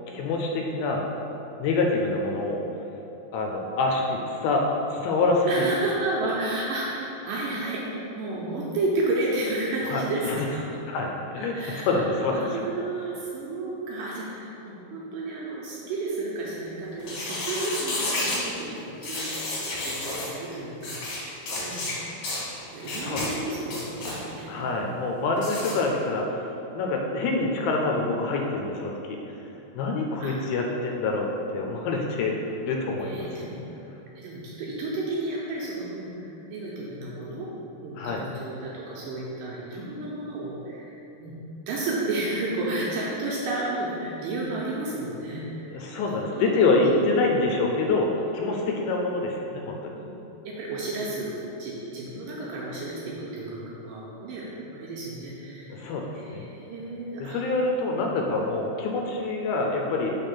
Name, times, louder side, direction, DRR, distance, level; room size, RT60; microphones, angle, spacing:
voice 1, 0.1-1.0 1.6-2.6 3.3-5.7 9.9-10.5 10.9-12.6 22.8-23.2 24.5-26.5 26.7-29.2 29.7-32.4 32.6-33.3 38.0-38.2 45.7-49.9 55.7-56.4 57.2-60.1, left 3 dB, 80° left, 1 dB, 2.3 m, -26 dB
voice 2, 5.5-10.6 11.4-12.1 12.3-19.5 19.7-22.0 22.7-24.1 24.3-24.7 30.2-30.3 33.0-33.6 34.2-37.5 37.8-41.3 41.7-46.8 49.9-50.1 50.4-51.3 51.6-55.8 56.2-57.4, right 2 dB, 80° right, -5 dB, 2.0 m, -32 dB
sound 1, 17.0-18.4 19.0-20.3 20.8-21.2 21.5-21.9 22.2-22.4 22.8-23.3 23.6-24.2 25.4-25.7, left 2 dB, 60° left, 2.5 m, -31 dB
5.5 x 3.5 x 5.8 m, 3.0 s
omnidirectional pair, 4.5 m